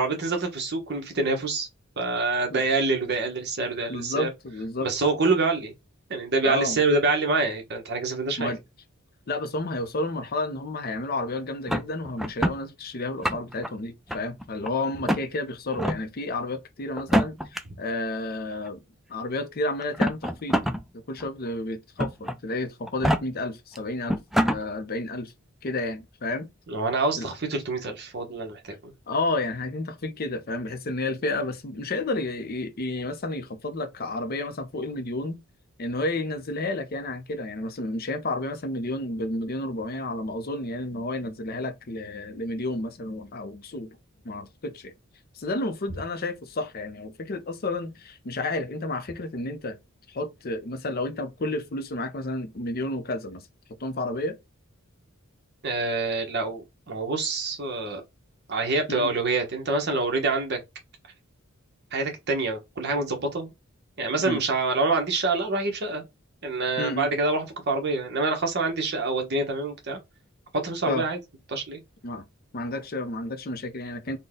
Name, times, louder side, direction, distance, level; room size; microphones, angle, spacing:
voice 1, 0.0-1.7 2.0-4.3 4.8-5.7 6.1-8.5 26.7-28.9 55.6-58.0 58.5-60.6 61.9-63.5 64.0-66.0 66.4-70.0 70.5-71.2 71.5-71.8, right 3 dB, 50° right, 1.1 m, -26 dB
voice 2, 3.9-4.9 6.4-6.8 8.4-8.6 9.3-18.8 19.1-20.6 21.1-24.2 24.5-25.3 25.6-26.5 27.2-27.3 29.1-35.4 35.8-44.0 44.2-44.9 45.3-49.8 50.1-53.5 53.8-54.4 58.9-59.1 64.2-64.4 66.8-67.1 70.9-71.0 72.0-72.3 72.5-74.2, left 2 dB, 45° left, 0.6 m, -31 dB
sound 1, 11.7-12.6 13.1-13.7 14.1-14.7 15.1-15.2 15.7-16.0 17.0-17.6 18.7-18.8 19.8-20.8 21.2-21.3 22.0-22.4 22.9-23.2 23.8-23.9 24.1-24.6, equal, ahead, 0.3 m, -25 dB
4.1 x 2.2 x 3.6 m
head